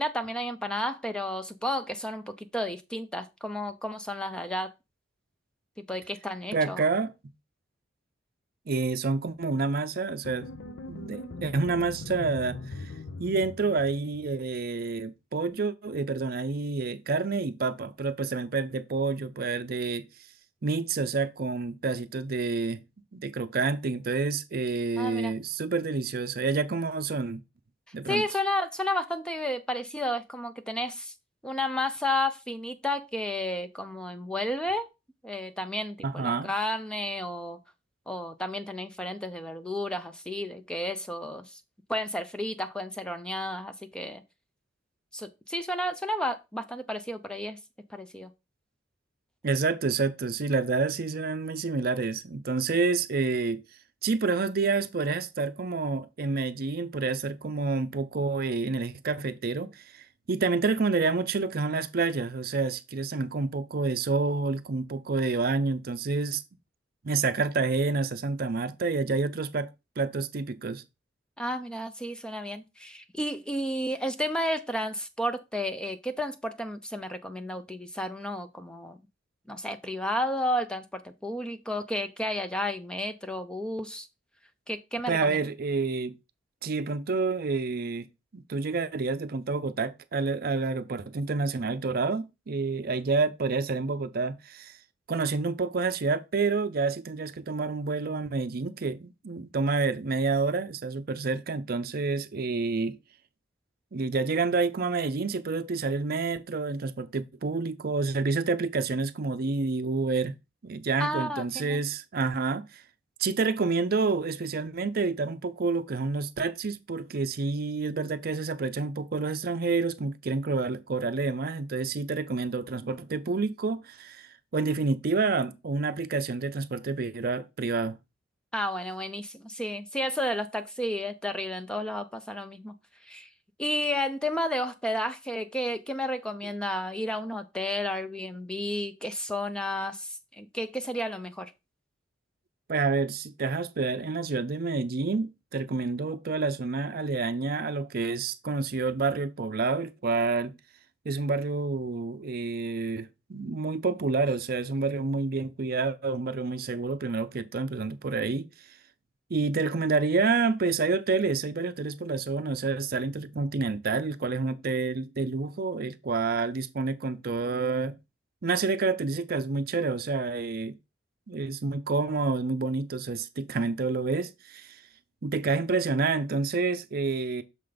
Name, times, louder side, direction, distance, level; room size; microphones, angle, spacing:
voice 1, 0.0-4.7 5.9-6.8 25.0-25.3 28.1-31.1 31.4-34.9 35.2-37.6 38.1-41.6 41.9-44.2 45.1-47.6 47.9-48.3 71.4-79.0 79.5-84.1 84.7-85.4 111.0-111.8 128.5-132.7 133.0-133.3 133.6-141.5, left 1 dB, 5° left, 0.5 m, -32 dB
voice 2, 6.5-7.1 8.7-10.5 10.9-12.9 13.2-20.1 20.6-22.8 23.1-27.4 27.9-28.2 36.0-36.5 49.4-53.6 54.0-66.4 67.0-69.7 70.0-70.8 85.1-86.1 86.6-88.1 88.3-94.8 95.1-103.0 103.9-110.4 110.6-112.8 113.2-128.0 142.7-150.5 151.1-158.5 159.3-167.9 168.4-170.8 171.3-174.8 175.2-177.4, right 4 dB, 50° right, 0.5 m, -28 dB
sound 1, 10.2-14.5, left 2 dB, 85° left, 0.7 m, -41 dB
6.6 x 5.0 x 3.9 m
head